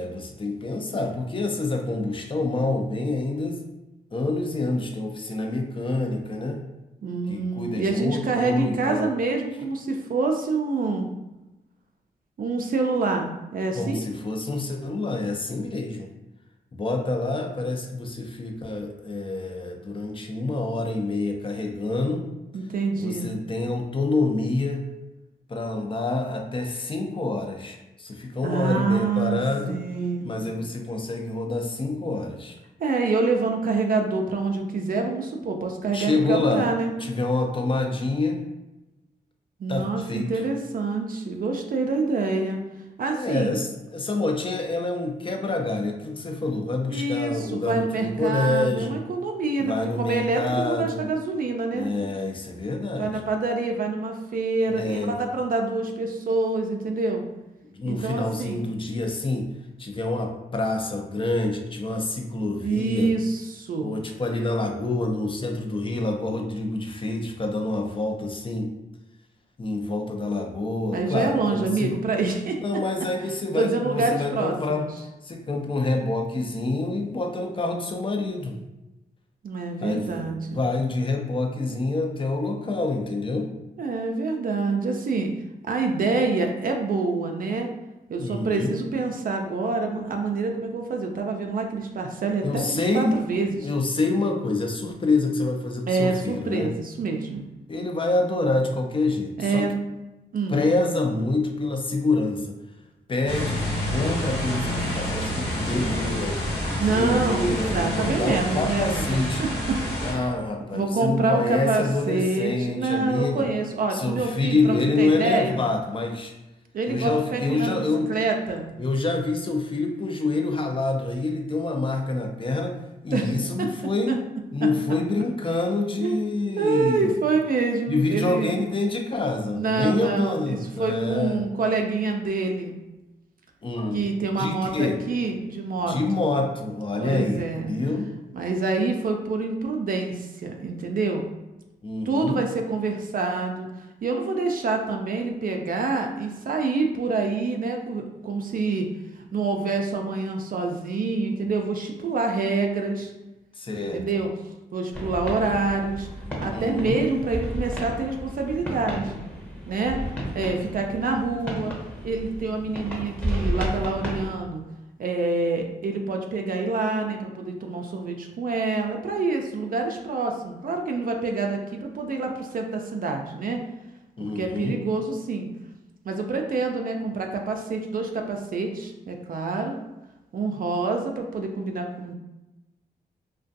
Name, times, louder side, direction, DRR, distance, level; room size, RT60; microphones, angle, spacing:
voice 1, 0.0-3.6 4.1-6.6 7.3-9.1 13.8-16.1 16.7-22.3 23.0-24.8 25.5-29.8 30.2-32.6 35.9-36.7 37.0-38.4 39.7-40.4 43.1-49.0 49.6-51.1 51.7-53.3 54.7-55.2 57.7-59.5 59.8-63.1 63.8-68.7 69.6-71.9 72.6-74.9 75.2-78.6 79.8-83.5 88.2-88.8 92.4-93.2 93.6-96.7 97.7-99.7 100.5-102.6 103.1-106.4 106.7-109.4 110.0-113.5 113.9-116.3 116.9-118.1 118.8-122.8 123.0-124.1 124.5-127.1 127.9-131.4 133.6-134.0 134.4-135.0 135.9-138.1 141.8-142.4 153.6-154.0 156.5-157.0 174.2-174.8, left 2 dB, 30° left, 3 dB, 0.5 m, -27 dB
voice 2, 7.0-11.1 12.4-14.0 22.5-23.3 28.4-29.4 29.7-30.3 32.8-36.9 39.6-42.6 43.0-43.5 46.9-51.9 53.0-57.2 57.8-58.6 62.6-63.9 70.9-72.6 73.6-74.9 79.4-80.6 83.8-85.3 85.6-87.7 88.1-93.7 95.9-97.5 99.4-99.7 100.3-100.6 106.8-109.8 110.1-110.3 110.7-115.6 116.7-118.7 123.1-123.3 123.6-123.7 124.1-124.2 124.6-124.7 126.0-126.2 126.6-128.6 129.5-132.8 133.9-136.0 137.0-137.7 138.3-141.2 142.1-153.1 153.7-154.3 154.7-156.1 156.4-159.2 159.7-161.7 162.0-164.6 165.0-173.6 174.2-175.5 176.1-179.8 180.3-182.1, right 3 dB, 55° right, 3 dB, 0.4 m, -26 dB
sound 1, 103.3-110.1, left 1 dB, 75° left, 1.0 m, -28 dB
sound 2, 154.9-164.3, equal, 10° left, 0.8 m, -32 dB
2.4 x 2.2 x 2.6 m, 1.0 s
cardioid pair, 50°, 18 cm